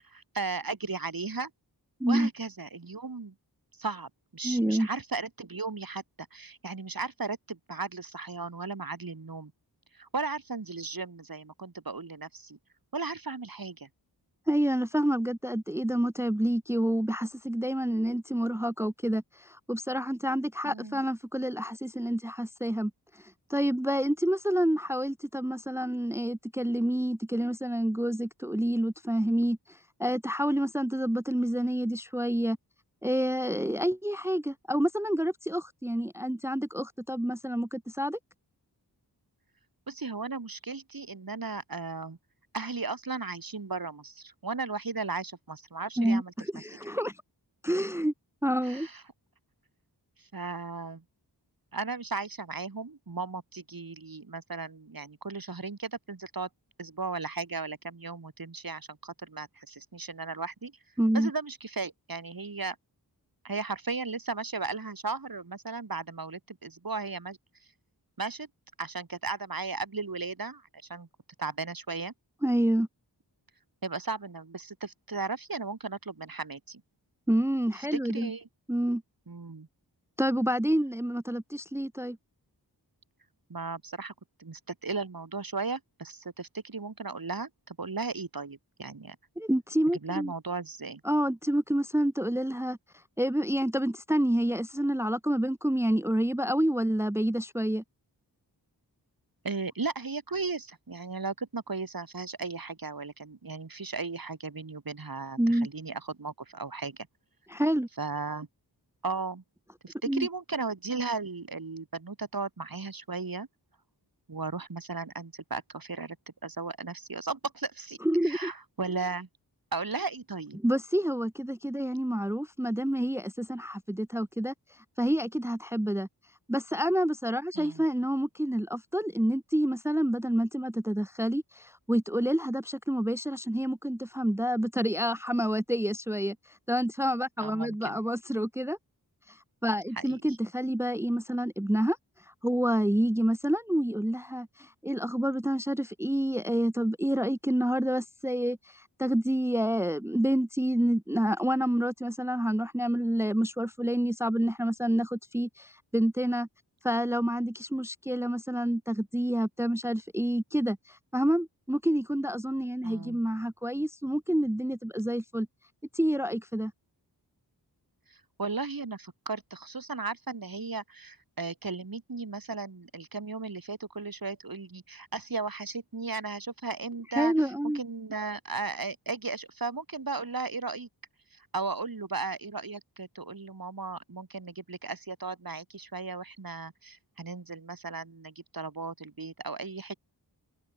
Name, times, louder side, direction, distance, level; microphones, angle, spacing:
voice 1, 0.1-1.5 2.1-3.3 3.8-9.5 10.0-12.6 12.9-13.9 20.6-21.0 39.9-42.2 42.5-46.3 48.6-49.0 50.2-51.0 51.7-56.5 56.8-60.7 61.1-62.8 63.4-67.4 68.2-68.5 68.8-71.1 71.4-72.1 73.8-76.8 77.8-78.4 79.3-79.7 83.5-84.1 84.4-89.2 90.0-91.0 99.4-107.1 108.0-108.5 109.0-109.4 109.8-113.5 114.3-116.2 116.4-118.0 118.2-119.3 119.7-120.6 127.6-127.8 137.4-138.0 140.0-140.4 162.8-163.2 168.4-177.3 177.7-180.9 181.3-190.0, right 4 dB, 55° right, 5.5 m, -36 dB
voice 2, 4.4-4.9 14.5-22.9 23.5-29.6 30.0-32.6 33.0-38.2 46.0-47.1 47.6-48.1 48.4-48.9 61.0-61.3 72.4-72.9 77.3-78.3 78.7-79.0 80.2-82.2 89.4-90.3 91.0-92.8 93.2-97.8 105.4-105.7 107.5-107.9 110.1-110.3 118.0-118.5 120.6-124.5 125.0-126.1 126.5-136.4 136.7-138.8 139.3-139.4 139.6-142.0 142.3-156.5 156.8-165.5 165.9-166.7 177.1-177.8, right 1 dB, 5° right, 0.8 m, -28 dB
wide cardioid pair, 85°, 40 cm